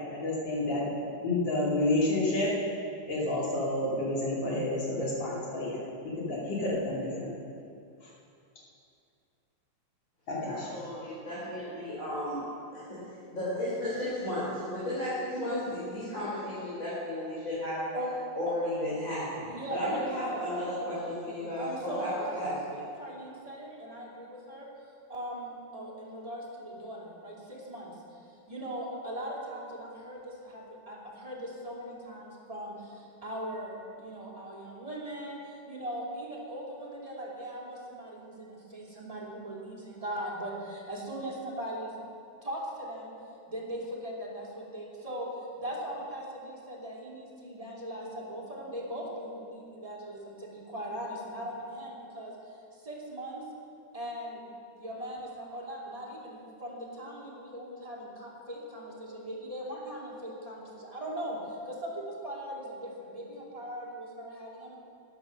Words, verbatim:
I just think that the relationship is also the reason for his response. But yeah, he could he could have done different. Package. Absolutely, definitely. Um, the it's the six months. Within that six months, th- these conversations definitely should have already been had. But I Yeah. really have another question for you guys. Um, Oh, so Fabris, go ahead, what sweetie. Charlene said, and I agree with her, um, uh, in regards to the daughter, right? Six months. You know, a lot of times, and I've heard this happen. I- I've heard this so many times from our, you know, our young women. You know, even older women. They're like, yeah, I want somebody who's in the faith, somebody who believes in God. But as soon as somebody talks to them, then they forget that that's what they. So that's why when Pastor D said that he needs to evangelize to both of them, they both need need evangelism, to be quite honest, not only him, because six months and your man is, or not not even from the time when he was having co- faith conversation, maybe they weren't having faith conversation. I don't know, because some people's priorities are different. Maybe her priority was her having a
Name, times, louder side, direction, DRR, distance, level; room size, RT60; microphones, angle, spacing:
voice 1, 0.1-2.5 3.1-5.8 6.2-7.3 8.0-8.1 10.3-10.7, left 2 dB, 70° left, -6 dB, 3.5 m, -30 dB
voice 2, 10.5-12.4 12.7-13.0 13.3-17.8 18.4-19.4 19.7-22.8, left 1 dB, 40° left, -11 dB, 4.9 m, -34 dB
voice 3, 19.5-20.9 21.2-24.7 25.1-28.2 28.5-41.9 42.4-43.1 43.4-45.3 45.6-53.4 53.9-54.4 54.7-64.8, right 1 dB, 15° right, -5 dB, 3.0 m, -39 dB
13.5 x 10.5 x 6.5 m, 2.5 s
omnidirectional pair, 2.1 m